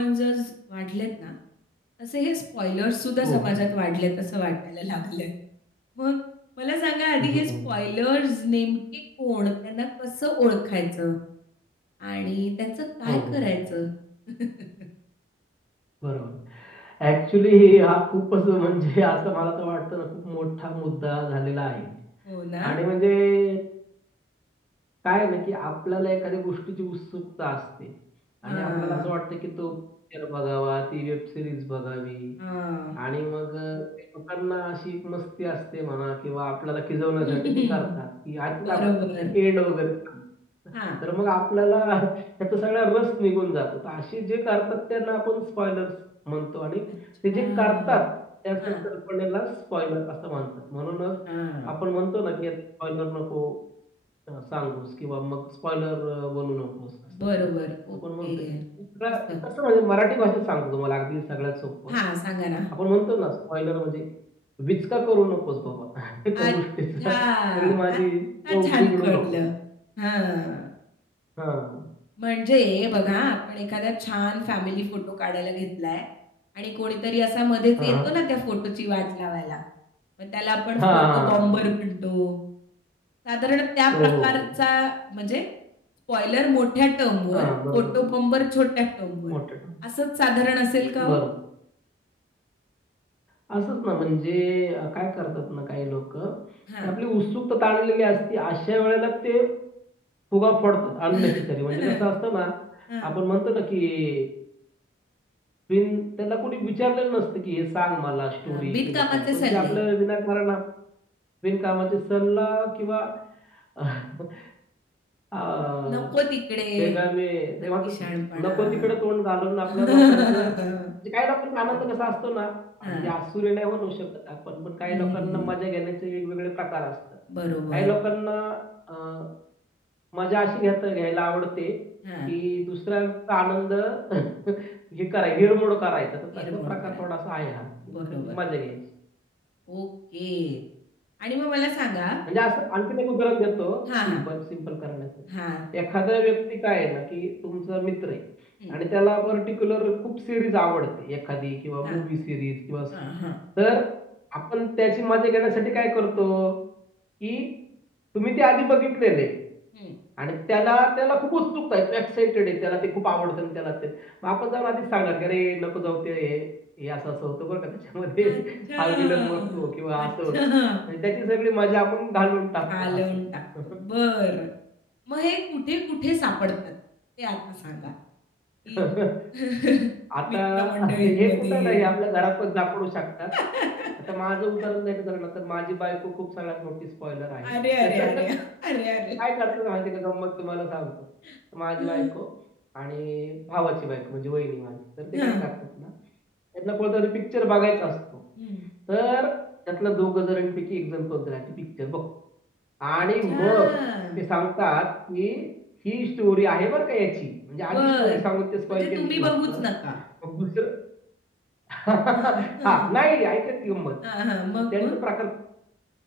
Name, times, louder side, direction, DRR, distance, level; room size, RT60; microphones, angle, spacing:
voice 1, 0.0-1.3 2.0-5.3 6.0-6.2 6.6-11.2 12.0-13.9 22.2-22.8 28.4-29.1 32.4-33.0 37.2-37.9 38.6-39.3 40.7-41.0 47.3-48.0 48.6-48.8 51.3-51.7 57.1-58.6 59.1-59.4 61.9-62.7 66.4-66.6 67.0-68.0 68.4-69.5 70.0-70.7 72.2-76.0 76.6-79.6 80.2-82.4 83.3-85.4 86.1-89.3 89.8-91.2 96.7-96.9 101.1-101.4 101.8-102.1 102.9-103.1 108.4-109.8 115.9-117.0 117.8-118.9 119.7-120.9 121.7-121.8 122.8-123.1 124.8-125.5 127.3-127.9 132.0-132.3 136.3-137.0 137.8-138.4 139.7-140.6 141.2-142.2 143.9-144.2 145.3-145.6 148.6-148.7 151.8-152.0 152.9-153.4 159.7-159.9 168.2-168.4 168.7-169.7 170.0-170.8 172.7-174.5 175.1-176.5 177.2-177.9 178.7-179.0 179.3-179.9 180.3-181.9 183.3-184.1 184.6-184.7 187.4-188.4 188.6-189.2 191.2-191.4 191.8-192.1 195.1-195.5 198.4-198.6 203.3-204.2 207.7-208.2 208.7-210.0 212.1-213.0 214.0-214.9, left 3 dB, 50° left, 2 dB, 0.4 m, -25 dB
voice 2, 3.2-3.5 7.2-7.7 13.1-13.5 16.0-21.9 22.6-23.6 25.0-27.9 28.4-29.8 30.1-32.3 32.9-33.8 34.3-38.9 39.3-40.2 41.0-42.1 42.4-45.9 46.3-46.9 47.2-48.1 48.4-51.1 51.7-53.6 54.3-56.9 58.0-58.5 59.0-62.0 62.7-64.1 64.6-66.7 67.0-67.1 67.5-69.2 71.4-71.8 77.8-78.1 80.8-81.4 83.9-84.3 87.3-87.9 89.3-89.8 91.0-91.3 93.5-96.3 96.8-99.5 100.3-102.5 103.0-104.3 105.7-110.6 111.4-113.1 113.8-114.5 115.3-116.1 116.8-120.5 121.0-122.5 122.8-126.9 127.7-128.6 128.9-129.3 130.1-131.8 132.3-138.8 142.3-145.1 145.7-148.2 148.7-152.9 153.6-153.9 154.3-156.6 157.2-157.5 158.1-159.3 160.2-166.5 166.8-170.4 170.9-173.0 173.5-173.6 178.8-179.1 180.1-183.3 184.1-186.7 187.0-187.6 188.0-188.1 189.2-190.9 191.5-192.3 192.7-195.9 196.5-198.2 198.9-199.3 199.7-202.0 202.8-203.7 204.2-205.5 205.8-209.6 210.2-210.7 211.7-214.0 214.7-215.3, right 1 dB, 5° left, -1 dB, 0.6 m, -25 dB
4.4 x 3.7 x 2.6 m, 0.71 s
head